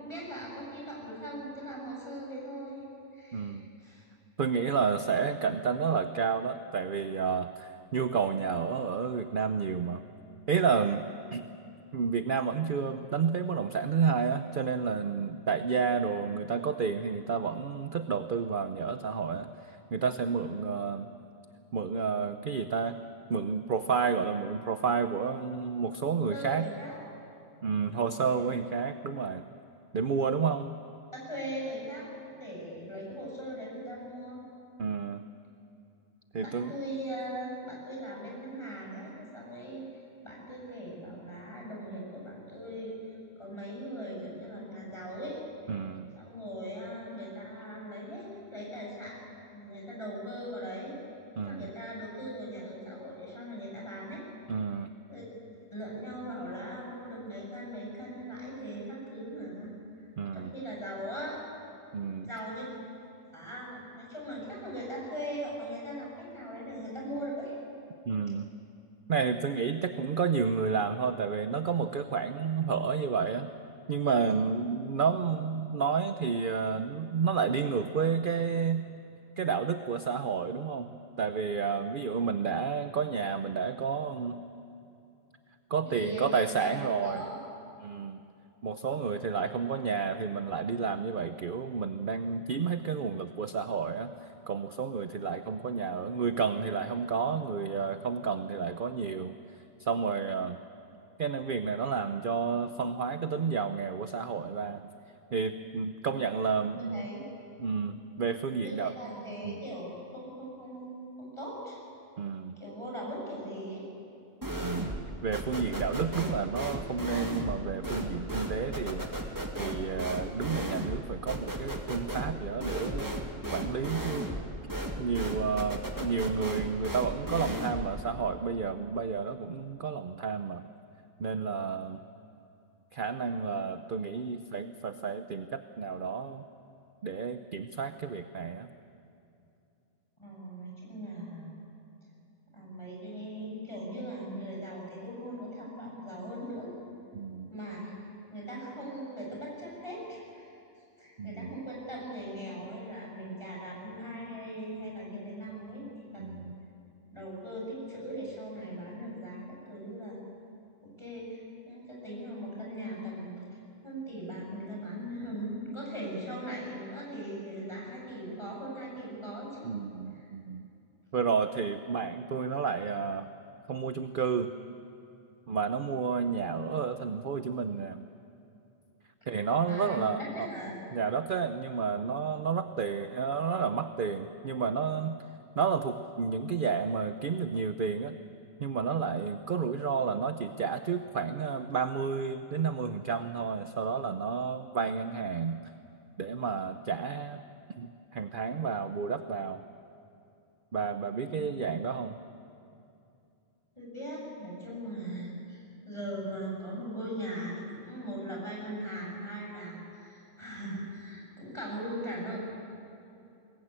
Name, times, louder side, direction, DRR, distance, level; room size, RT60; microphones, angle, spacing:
voice 1, 0.0-2.8 3.1-4.0 26.3-27.0 27.6-28.5 31.1-32.1 32.3-34.4 36.3-45.4 46.2-51.0 51.4-54.2 55.1-55.2 55.7-59.7 60.3-61.5 62.3-62.7 63.3-67.6 85.8-87.4 106.9-107.2 108.6-111.8 112.6-113.8 140.2-141.5 142.5-146.8 147.5-147.9 148.3-150.5 151.0-156.5 157.1-160.2 160.8-169.7 170.1-170.3 179.7-180.0 180.3-180.7 201.3-201.5 203.8-212.4, right 1 dB, 20° left, -3 dB, 7.2 m, -40 dB
voice 2, 3.3-3.7 4.4-10.0 10.5-11.5 11.9-21.1 21.7-23.0 23.3-26.7 27.6-29.5 29.9-30.7 34.8-35.2 36.3-36.7 45.7-46.1 51.4-51.7 54.5-54.9 60.2-60.5 61.9-62.3 68.1-68.5 69.1-73.5 73.9-78.9 79.4-84.4 85.7-87.3 87.8-88.2 88.6-99.4 99.8-100.6 101.2-104.9 105.3-107.0 107.6-108.9 109.4-109.6 112.2-112.6 114.6-115.0 115.2-119.1 119.6-124.3 125.0-130.7 131.2-132.0 132.9-136.4 137.0-138.7 147.1-147.5 151.2-151.5 156.2-156.5 169.6-170.7 171.1-173.3 173.7-174.5 175.5-178.1 179.3-180.5 180.9-185.2 185.6-188.1 188.6-195.6 196.2-197.4 197.8-199.7 200.7-202.2, right 6 dB, 50° right, 9 dB, 0.8 m, -31 dB
sound 1, 114.4-115.1 115.3-127.9, right 1 dB, 15° right, 1.9 m, -35 dB
22.5 x 19.0 x 8.9 m, 2.6 s
omnidirectional pair, 1.3 m